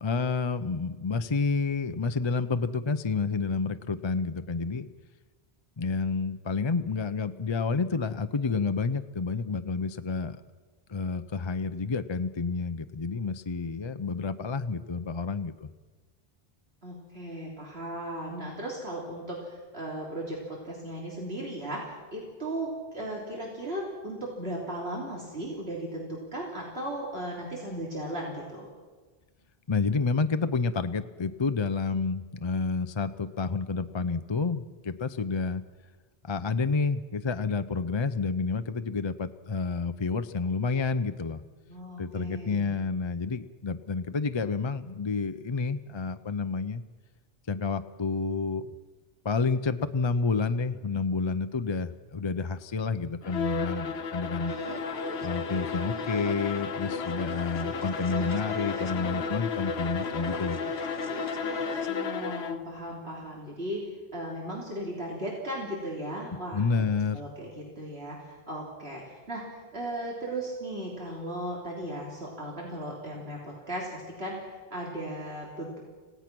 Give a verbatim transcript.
Mmm, masih masih dalam pembentukan sih, masih dalam rekrutan gitu kan. Jadi, yang palingan nggak nggak di awalnya tuh lah aku juga nggak banyak tuh, banyak bakal bisa ke eee, ke-hire juga kan timnya gitu. Jadi masih ya beberapa lah gitu, beberapa orang gitu. Oke, paham. Nah, terus kalau untuk, eee, project podcast-nya ini sendiri ya, itu, eee, kira-kira untuk berapa lama sih udah ditentukan atau, eee, nanti sambil jalan gitu? Nah, jadi memang kita punya target itu dalam, eee, satu tahun ke depan itu kita sudah, eee, ada nih, kita ada progres dan minimal kita juga dapat, eee, viewers yang lumayan gitu loh, dari Oke. targetnya. Nah, jadi dap dan kita juga memang di ini, eee, apa namanya, jangka waktu paling cepat enam bulan deh, enam bulan itu udah udah ada hasil lah gitu kan minimal gitu kan dengan, eee, views-nya oke, terus juga, eee, kontennya menarik, orang banyak nonton kan, kayak gitu loh. Oh, paham paham. Jadi, eee, memang sudah ditargetkan gitu ya. Wah, bagus Bener. kalau kayak gitu ya. Oke. Nah, eee, terus nih kalau tadi ya soal kan kalau yang namanya podcast pasti kan ada beb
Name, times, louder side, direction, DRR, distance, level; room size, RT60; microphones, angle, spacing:
voice 1, 0.0-4.9 5.8-10.4 10.9-15.7 29.7-35.6 36.2-41.4 42.0-46.8 47.5-48.7 49.2-54.5 55.2-60.8 66.5-67.3, left 4 dB, 30° left, 10 dB, 0.6 m, -29 dB
voice 2, 16.8-28.7 41.7-42.7 61.9-63.8 64.1-66.7 67.1-75.8, right 1 dB, 75° right, -2 dB, 3.7 m, -36 dB
Bowed string instrument, 53.2-62.7, left 5 dB, 85° left, 1.3 m, -33 dB
sound 1, 54.5-61.9, right 1 dB, 30° right, 1.7 m, -42 dB
26.5 x 17.5 x 6.1 m, 1.3 s
omnidirectional pair, 1.1 m